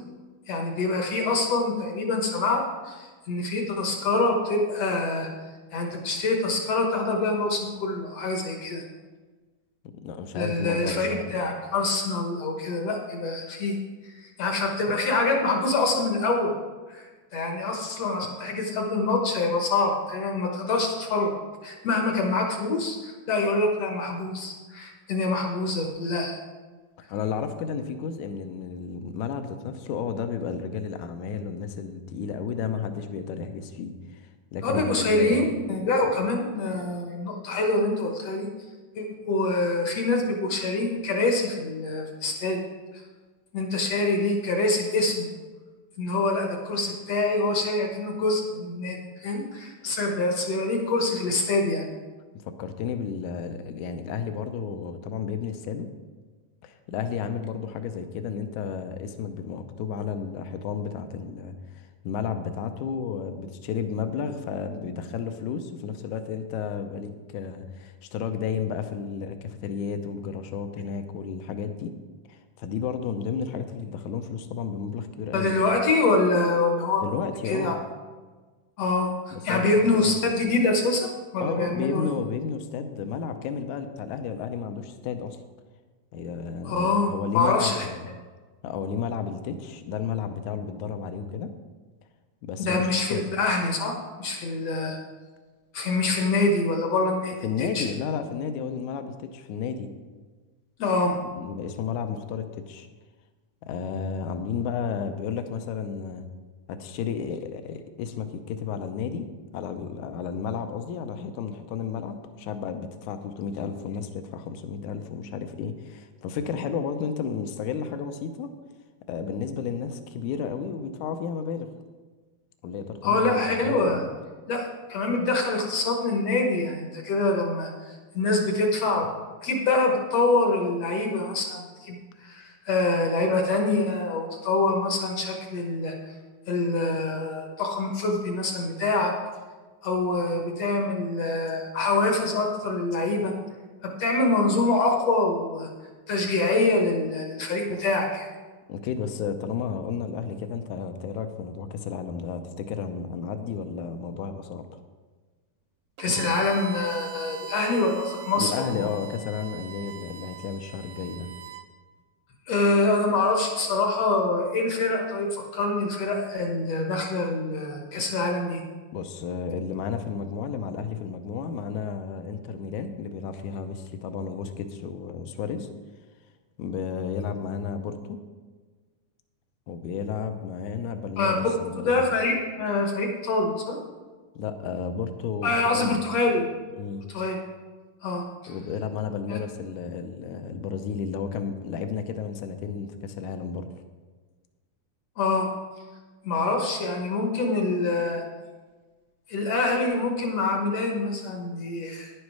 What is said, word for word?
يعني بيبقى فيه اصلا تقريبا سمعت ان في تذكره بتبقى، يعني انت بتشتري تذكره تحضر بيها الموسم كله او حاجه زي كده لا مش عارف الموضوع ده للفريق بصراحة. بتاعك ارسنال او كده، لا بيبقى فيه يعني، فبتبقى في حاجات محجوزه اصلا من الاول. يعني اصلا عشان تحجز قبل الماتش هيبقى صعب، يعني ما تقدرش تتفرج مهما كان معاك فلوس، لا يقول لك لا محجوز، الدنيا محجوزه كلها. انا اللي اعرفه كده ان في جزء من من الملعب ذات نفسه، اه ده بيبقى لرجال الاعمال والناس التقيله قوي، ده ما حدش بيقدر يحجز فيه. اه لكن بيبقوا ال... شايلين، لا وكمان آه، نقطة حلوة اللي انت قلتها دي، بيبقوا آه، في ناس بيبقوا شارين كراسي في ال- في الاستاد. ان انت شاري دي كراسي باسمه، ان هو لا ده الكرسي بتاعي، هو شاري كأنه جزء من النادي، فاهم؟ بس بس بيبقى ليه كرسي في الاستاد يعني. فكرتني بال يعني الاهلي برضو طبعا بيبني استاد. الاهلي عامل برضو حاجه زي كده، ان انت اسمك بيبقى مكتوب على الحيطان بتاعه ال- الملعب بتاعته، بتشتري بمبلغ فبيدخل له فلوس، وفي نفس الوقت انت بيبقى ليك اشتراك دايم بقى في الكافيتريات والجراشات هناك والحاجات دي. فدي برضو من ضمن الحاجات اللي بتدخلهم فلوس طبعا بمبلغ كبير ده قوي. دلوقتي ولا ولا هو قبل دلوقتي اه. كده؟ اه بس يعني بيبنوا انا استاد جديد اساسا ولا اه بيعملوا بيبنوا ايه؟ بيبنوا استاد ملعب كامل بقى بتاع الاهلي. الاهلي ما عندوش استاد اصلا. هي هو اه ليه معرفش. ملعب، او ليه ملعب التتش، ده الملعب بتاعه اللي بيتدرب عليه وكده، بس ده مش مش في استاد. الاهلي صح؟ مش في ال في مش في النادي ولا بره في النادي النادي، التتش؟ لا لا في النادي، هو الملعب التتش في النادي. اه اسمه ملعب مختار التتش. آه عاملين بقى بيقول لك مثلا هتشتري آه، اسمك يتكتب على النادي، على ال- على الملعب قصدي، على حيطة من حيطان الملعب، مش عارف بقى بتدفع تلتمية ألف والناس بتدفع خمسمية ألف ومش عارف ايه. ففكرة حلوة برضه إن انت مستغل حاجة بسيطة آه، بالنسبة للناس كبيرة قوي وبيدفعوا فيها مبالغ، واللي يقدر اه طبعا لا يدفع حلوة. مبالغ. لا كمان بتدخل اقتصاد من النادي، يعني انت كده لما الناس بتدفع تجيب بقى، بتطور اللعيبة مثلا، تجيب آه لعيبة تانية، أو تطور مثلا شكل ال- ال- الطاقم الطبي مثلا بتاعك، أو آه، بتعمل آه، حوافز أكتر للعيبة، فبتعمل منظومة أقوى وتشجيعية لل- للفريق بتاعك يعني. أكيد. بس طالما قلنا الأهلي كده، أنت أنت إيه رأيك في موضوع كأس العالم ده؟ تفتكر هن- هنعدي ولا الموضوع هيبقى صعب؟ كأس العالم آه، الأهلي ولا قصدك مصر؟ الأهلي اه، كأس العالم للأندية اللي اللي هيتلعب الشهر الجاي ده. آه، أنا معرفش بصراحة إيه الفرق، طيب فكرني الفرق اللي داخلة ال- كأس العالم إيه؟ بص آه، اللي معانا في المجموعة، اللي مع الأهلي في المجموعة معانا انتر ميلان اللي بيلعب فيها ميسي طبعا وبوسكيتس وسواريز. بيلعب معانا بورتو، وبيلعب معانا آه، بالميراس بورتو ده ال- فريق آه، فريق إيطالي صح؟ لا آه، بورتو آه، قصدي برتغالي. برتغالي. مم. برتغالي. اه وبيلعب معانا بالميراس ال- ال- البرازيلي اللي هو كان لعبنا كده من سنتين في كأس العالم برضه. اه معرفش يعني، ممكن ال- الأهلي ممكن مع ميلان مثلا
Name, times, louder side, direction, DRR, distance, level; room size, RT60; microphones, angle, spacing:
voice 1, 0.5-5.3 5.7-8.8 10.3-13.8 14.0-16.5 16.9-17.1 17.3-21.3 21.6-26.4 34.6-38.5 38.9-42.6 42.9-43.0 43.5-45.3 46.0-51.8 75.3-77.1 77.4-77.7 78.8-82.1 86.6-87.9 92.6-95.0 95.7-97.9 100.8-101.2 123.0-124.0 124.5-129.1 129.4-135.9 136.5-139.1 139.8-143.3 143.8-145.7 146.1-148.3 156.0-158.9 162.5-168.6 181.2-181.5 181.8-183.8 185.4-186.5 187.1-187.4 188.0-188.5 189.3-189.4 195.2-195.5 196.2-198.2 199.3-202.1, left 3 dB, 65° left, 2 dB, 1.6 m, -25 dB
voice 2, 10.0-11.3 27.1-35.5 36.0-36.1 52.4-55.9 56.6-71.9 72.3-75.6 77.0-77.8 79.3-79.7 80.0-80.2 81.4-85.4 86.1-88.0 88.6-91.5 92.4-93.3 97.4-99.9 101.3-102.9 103.6-106.3 106.7-109.3 109.5-118.5 119.1-121.7 122.6-124.0 148.7-154.7 158.3-161.3 168.9-175.7 176.6-178.2 179.7-182.1 184.3-186.0 186.8-187.1 188.5-193.7, left 6 dB, 80° left, 8 dB, 1.7 m, -32 dB
Bowed string instrument, 156.0-161.7, right 11 dB, 90° right, 2.8 m, -42 dB
10.5 x 9.5 x 4.8 m, 1.4 s
omnidirectional pair, 4.4 m